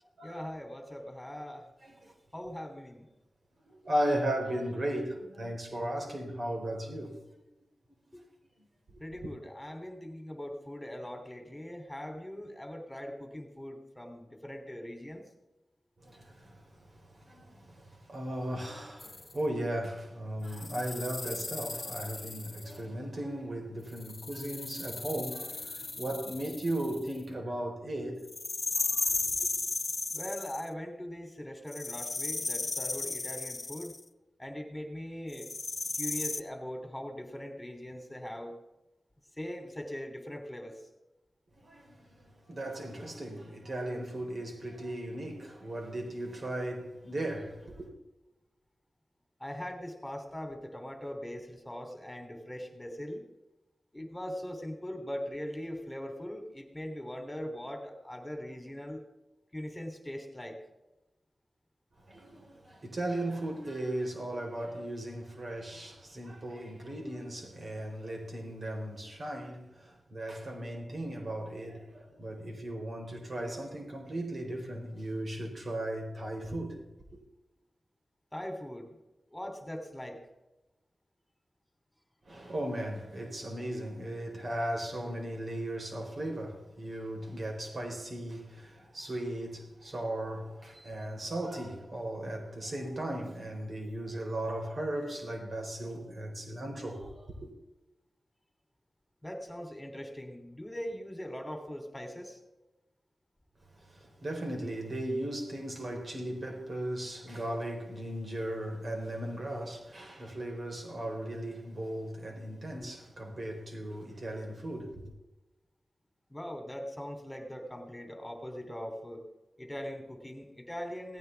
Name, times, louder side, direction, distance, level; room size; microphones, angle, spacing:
voice 1, 0.2-1.7 2.3-3.1 8.1-8.2 9.0-15.3 30.1-33.9 34.4-35.5 36.0-38.5 39.4-40.9 49.4-53.3 53.9-59.0 59.5-60.6 78.3-78.9 79.3-80.2 99.2-102.4 116.3-119.2 119.6-121.2, equal, 15° left, 3.2 m, -41 dB
voice 2, 1.8-2.1 3.7-7.2 8.9-9.3 16.0-28.3 28.9-29.3 41.6-47.9 62.1-76.8 77.1-77.2 82.3-97.5 103.8-115.1, right 1 dB, 55° right, 4.1 m, -37 dB
sound 1, 19.0-19.3 20.5-22.8 23.9-27.1 28.3-30.7 31.7-34.0 35.3-36.4, left 3 dB, 45° left, 0.8 m, -36 dB
18.0 x 15.0 x 3.5 m
cardioid pair, 55°, 0 cm